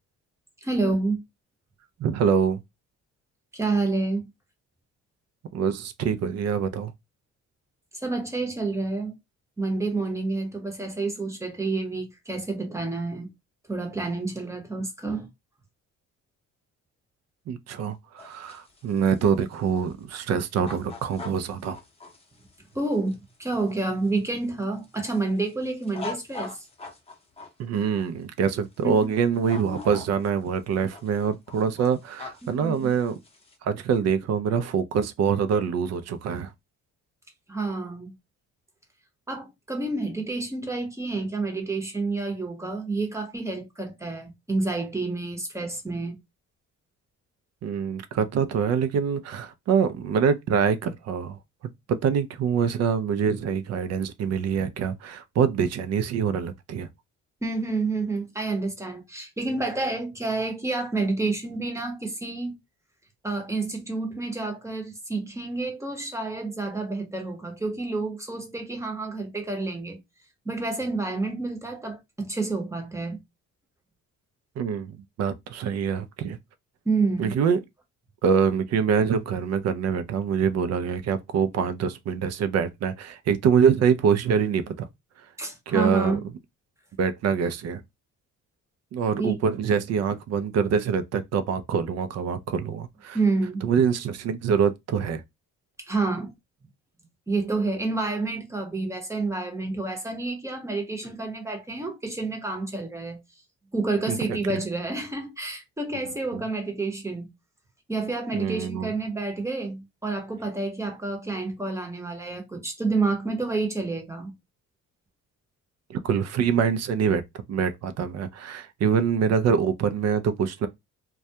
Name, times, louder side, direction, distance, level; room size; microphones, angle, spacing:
voice 1, 0.6-1.2 3.5-4.3 8.0-9.2 9.6-13.3 13.7-15.3 22.7-26.7 28.8-29.1 29.7-29.8 32.4-32.9 37.5-38.1 39.3-46.2 57.4-62.6 63.2-70.0 70.4-73.2 76.9-77.4 85.4-86.2 89.2-89.4 93.1-93.6 95.8-96.3 97.3-103.2 103.7-107.3 107.9-114.3, right 3 dB, 10° right, 0.8 m, -29 dB
voice 2, 2.0-2.6 5.5-6.9 17.5-21.8 27.6-33.2 33.6-36.5 47.6-51.4 51.9-56.9 74.6-76.4 77.2-77.6 78.2-84.9 85.7-86.2 87.0-87.8 88.9-93.2 93.6-95.2 104.1-104.2 106.3-106.4 108.3-108.9 115.9-117.2 117.5-120.7, right 7 dB, 60° right, 0.5 m, -25 dB
sound 1, 18.2-24.2 24.6-27.5 28.6-29.0 29.3-30.5 30.8-33.6, left 3 dB, 20° left, 0.7 m, -42 dB
2.3 x 2.1 x 2.7 m
cardioid pair, 90°, 30 cm